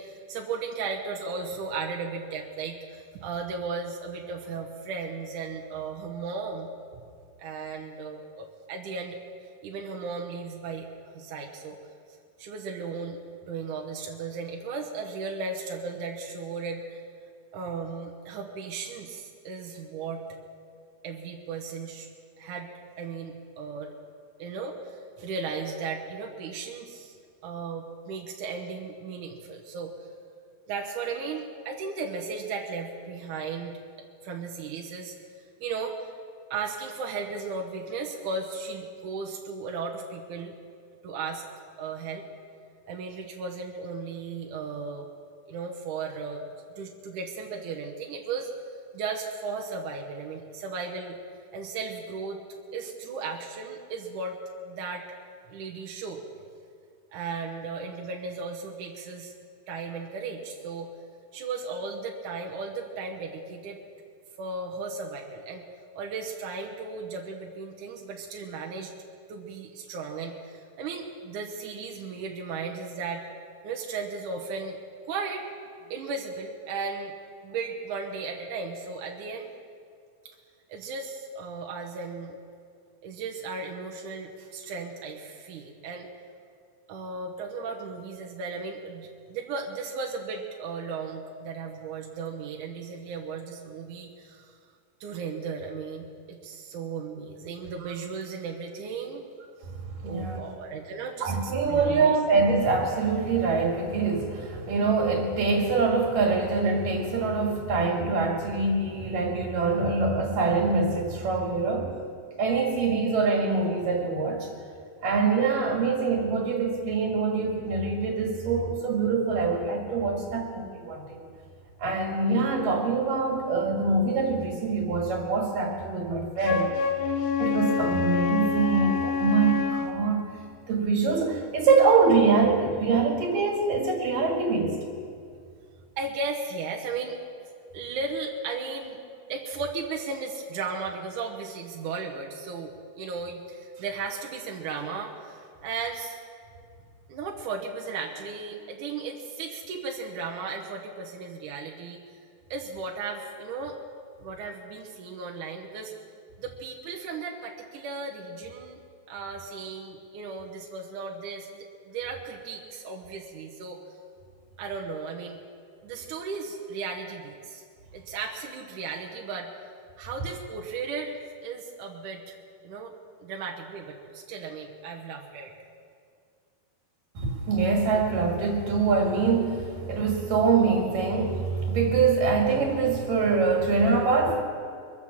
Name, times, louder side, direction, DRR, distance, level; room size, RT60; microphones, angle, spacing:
voice 1, 0.0-6.7 7.4-9.2 9.4-10.9 11.1-11.8 12.4-17.0 17.5-20.2 21.0-22.1 22.4-22.7 23.0-23.9 24.4-27.2 27.4-30.1 30.7-36.1 36.5-40.5 41.0-41.4 41.8-42.2 42.9-45.1 45.5-46.4 46.8-48.5 48.9-51.2 51.5-52.4 52.7-54.4 54.6-55.1 55.5-56.2 57.1-59.3 59.7-60.9 61.3-63.8 64.4-65.6 65.9-68.9 69.3-73.2 73.6-74.8 75.1-75.5 75.9-77.1 77.4-79.5 80.2-80.4 80.7-82.4 83.0-86.1 86.9-94.6 95.0-99.2 100.0-102.2 136.0-137.2 137.7-139.0 139.3-146.2 147.1-152.2 152.5-153.8 154.2-155.9 156.4-158.8 159.1-163.8 164.6-165.4 165.8-167.6 167.9-169.5 170.0-172.4 172.6-172.9 173.2-175.5, right 4 dB, 75° right, -1 dB, 2.5 m, -35 dB
voice 2, 100.0-100.4 101.2-112.0 112.4-114.5 115.0-121.2 121.8-126.7 127.4-130.3 130.7-134.8 177.2-184.4, right 4 dB, 90° right, 1 dB, 3.9 m, -24 dB
Wind instrument woodwind instrument, 126.4-130.0, left 5 dB, 75° left, 2.4 m, -27 dB
23.0 x 8.1 x 7.3 m, 2.3 s
omnidirectional pair, 3.7 m